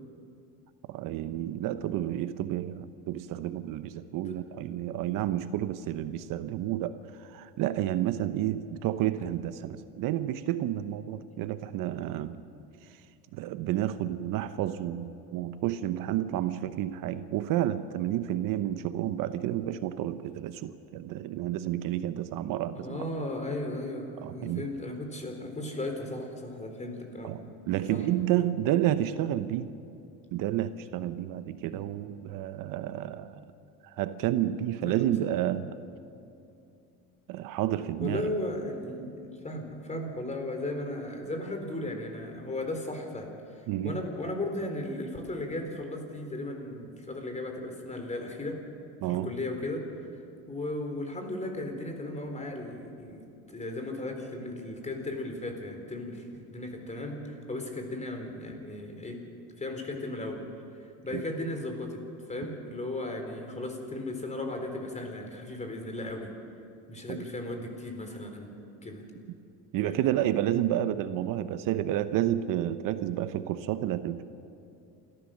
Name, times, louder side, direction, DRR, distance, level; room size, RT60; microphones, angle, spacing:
voice 1, 0.9-12.4 13.3-23.0 24.2-24.7 27.2-29.7 30.3-33.4 33.8-35.8 37.3-38.3 43.7-44.0 49.0-49.3 61.1-61.2 67.1-67.2 69.7-74.2, right 12 dB, 65° right, 12 dB, 0.9 m, -30 dB
voice 2, 22.7-27.5 27.9-28.0 28.4-28.5 31.7-31.8 34.9-35.0 38.0-48.6 49.1-49.9 50.5-59.2 59.6-60.4 60.8-62.0 62.3-66.3 66.9-68.5 68.8-69.0 69.8-70.1, left 1 dB, 20° left, 4 dB, 4.0 m, -36 dB
28.0 x 14.0 x 6.5 m, 2.6 s
supercardioid pair, 100°, 36 cm